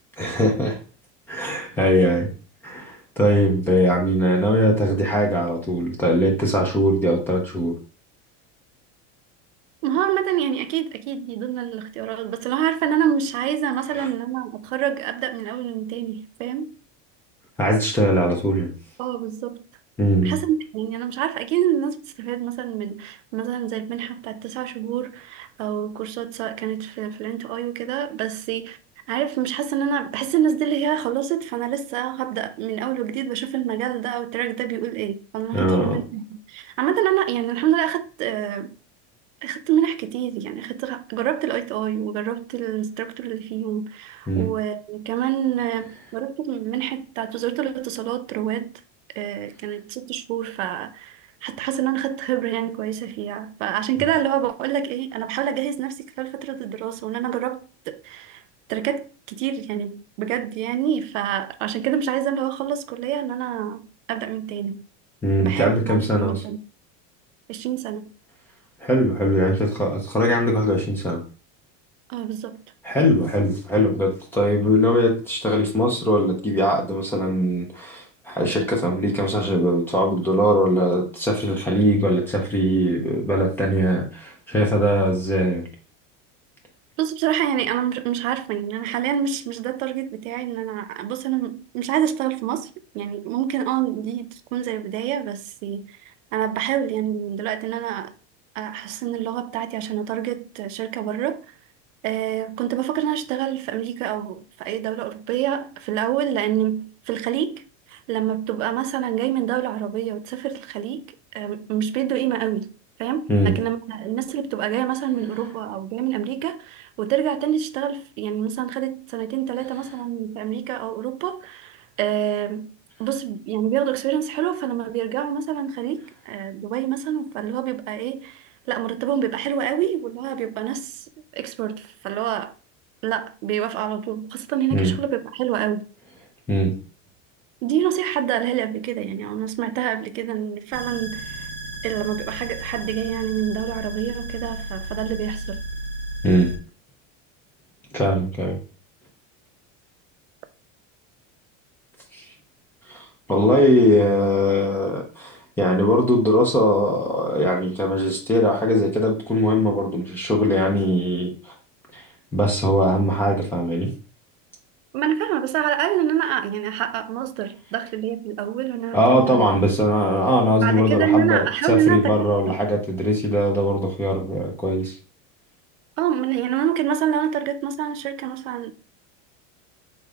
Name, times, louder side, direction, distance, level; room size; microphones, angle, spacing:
voice 1, 0.2-0.8 1.3-2.3 2.6-7.8 14.0-14.1 17.6-18.7 20.0-20.4 35.5-36.0 44.3-44.5 65.2-66.4 68.8-71.2 72.8-85.7 113.3-113.6 134.7-134.9 136.5-136.8 146.2-146.6 147.9-148.6 152.1-152.2 152.9-161.5 161.9-162.1 162.3-163.9 168.9-175.0, equal, 5° left, 0.4 m, -21 dB
voice 2, 9.8-16.7 19.0-19.6 20.2-28.8 29.1-38.8 39.4-48.7 49.2-58.4 58.7-64.9 65.4-66.6 67.5-68.1 72.1-72.6 87.0-95.9 96.3-98.1 98.6-101.4 102.0-107.6 107.9-111.0 111.3-112.7 113.0-122.7 123.0-131.0 131.4-132.5 133.0-135.8 137.6-141.5 141.8-145.6 164.9-169.6 170.6-172.6 176.0-178.7, right 10 dB, 90° right, 0.6 m, -26 dB
sound 1, 140.7-146.6, right 1 dB, 60° right, 1.0 m, -33 dB
5.0 x 3.8 x 2.3 m
supercardioid pair, 165°, 37 cm